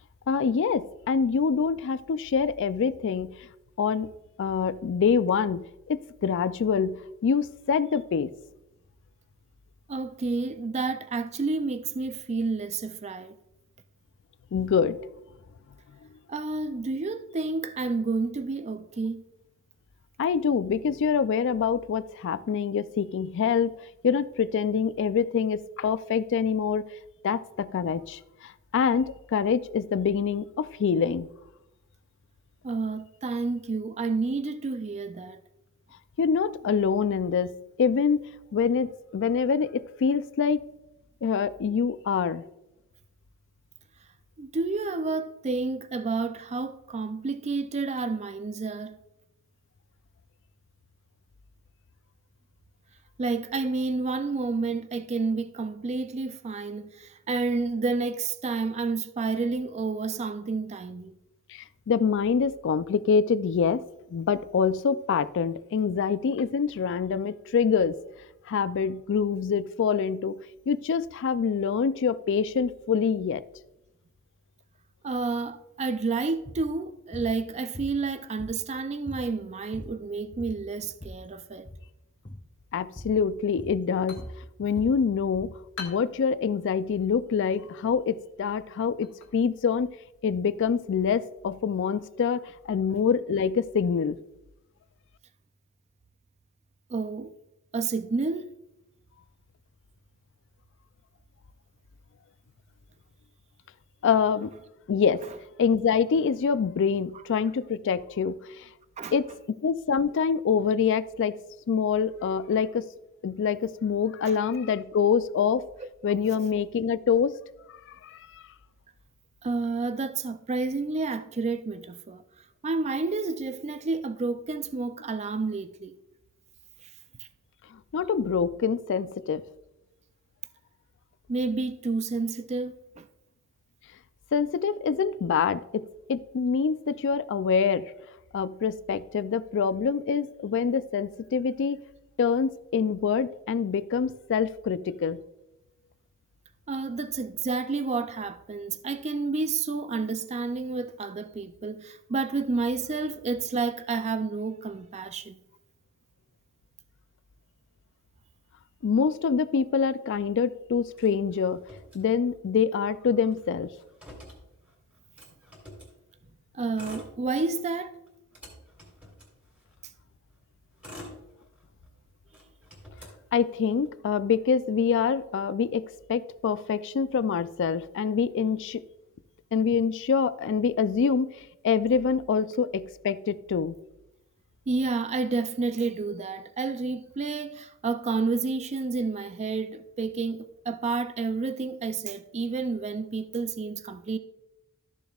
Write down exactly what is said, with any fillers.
Uh, yes, and you don't have to share everything on uh, day one. It's gradual. You set the pace. Okay, that actually makes me feel less afraid. Good. Uh, do you think I'm going to be okay? I do because you're aware about what's happening. You're seeking help. You're not pretending everything is perfect anymore. That's the courage. And courage is the beginning of healing. Uh, thank you. I needed to hear that. You're not alone in this, even when it's whenever it feels like uh, you are. Do you ever think about how complicated our minds are? Like, I mean, one moment I can be completely fine, and the next time I'm spiraling over something tiny. The mind is complicated, yes, but also patterned. Anxiety isn't random, it triggers habit, grooves it fall into. You just have learned your patient fully yet. Uh, I'd like to, like, I feel like understanding my mind would make me less scared of it. Absolutely, it does. When you know what your anxiety look like, how it start, how it feeds on, it becomes less of a monster and more like a signal. Oh, a signal? Um, yes, anxiety is your brain trying to protect you. It's just sometimes overreacts like small, uh, like a s- like a smoke alarm that goes off when you are making a toast. Uh, that's surprisingly accurate metaphor. My mind is definitely a broken smoke alarm lately. Not a broken sensitive. Maybe too sensitive. Sensitive isn't bad. It's it means that you are aware. Uh, perspective. The problem is when the sensitivity turns inward and becomes self-critical. Uh, that's exactly what happens. I can be so understanding with other people, but with myself, it's like I have no compassion. Most of the people are kinder to stranger than they are to themselves. Uh, why is that? I think uh, because we are uh, we expect perfection from ourselves and we ensure and we ensure and we assume everyone also expect it too. Yeah, I definitely do that. I'll replay our conversations in my head, picking apart everything I said, even when people seems complete.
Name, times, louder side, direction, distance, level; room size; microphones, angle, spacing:
voice 1, 0.3-3.4 3.8-4.1 4.4-8.3 14.5-15.0 20.2-23.7 24.0-26.8 27.2-31.3 36.2-37.5 37.8-38.2 38.5-40.6 41.2-42.4 61.5-63.8 64.1-68.0 68.5-70.4 70.7-73.4 82.7-84.2 84.6-85.5 85.8-89.9 90.2-92.4 92.7-94.2 104.0-104.5 104.9-105.2 105.6-108.7 109.1-109.3 109.6-111.4 111.7-112.9 113.2-115.6 116.0-117.4 117.7-118.3 127.9-129.4 134.3-135.8 136.1-137.9 138.3-141.8 142.2-145.2 158.8-161.6 161.9-163.7 173.3-178.8 179.5-181.3 181.6-183.8, left 6 dB, 60° left, 0.4 m, -25 dB
voice 2, 9.9-13.4 16.3-19.2 32.6-35.4 44.4-49.0 53.2-61.2 75.0-81.7 96.9-97.3 97.7-98.5 109.0-109.1 114.2-114.4 115.8-115.9 119.4-122.2 122.6-125.9 127.2-127.3 131.3-133.1 146.7-155.4 166.5-168.0 184.7-194.2, right 4 dB, 30° right, 0.4 m, -30 dB
sound 1, 76.5-76.7 77.1-77.4 77.7-78.8 79.1-79.3 79.6-80.0 80.3-81.2 81.6-81.9 82.2-82.5 83.0-83.2 83.6-85.6, left 1 dB, 20° left, 0.6 m, -42 dB
sound 2, 83.7-91.2, left 5 dB, 85° left, 1.5 m, -49 dB
Motor vehicle (road), 160.9-162.5 162.8-162.9 163.2-166.0 166.6-167.7 168.1-169.9 170.5-171.9 172.3-173.9, equal, 5° right, 2.5 m, -48 dB
13.5 x 7.0 x 2.4 m
head